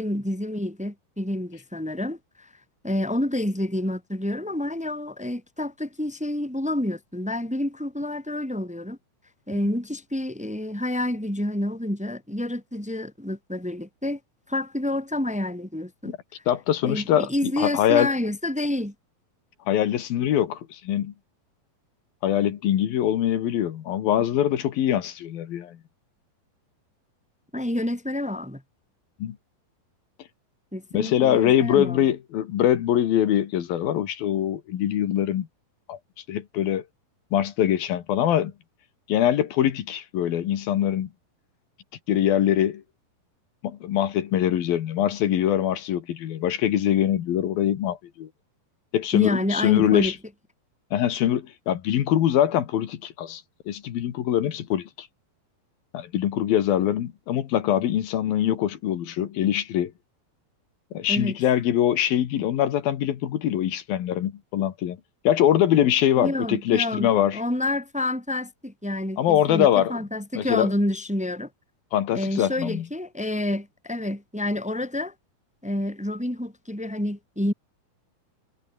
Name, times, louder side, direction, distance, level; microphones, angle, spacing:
voice 1, 0.0-2.5 2.8-9.0 9.5-14.2 14.5-16.1 16.8-18.9 27.5-28.6 30.7-32.1 49.1-50.1 61.1-61.4 66.2-71.5 72.1-75.1 75.6-77.5, left 1 dB, ahead, 2.6 m, -28 dB
voice 2, 16.5-18.1 19.7-21.1 22.2-25.8 29.2-29.4 30.9-35.5 35.9-36.0 36.3-36.8 37.3-38.5 39.1-41.1 42.1-42.8 43.6-48.3 48.9-50.2 50.9-55.1 55.9-59.9 60.9-65.0 65.3-67.4 69.2-69.9 70.3-70.7 71.9-72.9, left 11 dB, 80° left, 3.6 m, -23 dB
omnidirectional pair, 4.1 m